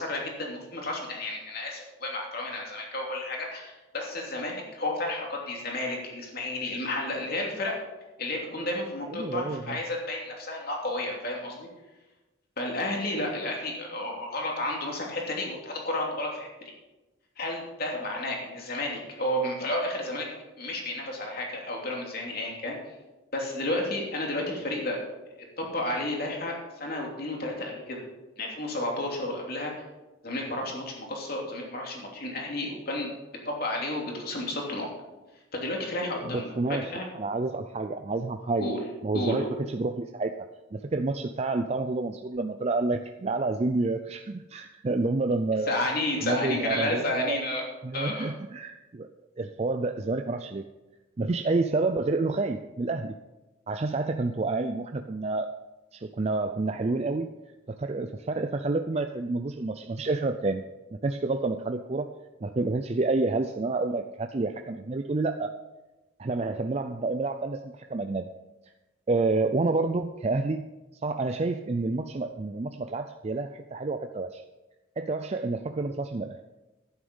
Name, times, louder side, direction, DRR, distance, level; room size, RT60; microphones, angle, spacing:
voice 1, 0.0-7.7 8.2-11.7 12.6-16.5 17.4-20.3 20.6-22.8 23.3-25.0 25.6-28.0 28.4-29.7 30.2-33.1 33.4-34.9 35.5-37.0 38.6-38.8 39.1-39.5 45.6-47.6 47.9-48.3, left 1 dB, 50° left, -1 dB, 2.9 m, -32 dB
voice 2, 9.1-9.8 36.3-38.7 39.0-45.8 46.2-47.4 47.8-49.1 49.4-50.6 51.2-53.2 53.7-55.5 55.9-57.3 57.7-60.6 61.0-62.1 62.4-65.5 66.2-68.3 69.1-70.6 71.0-74.4 75.0-76.4, right 3 dB, 35° right, 7 dB, 0.4 m, -29 dB
11.5 x 9.7 x 5.4 m, 1.1 s
head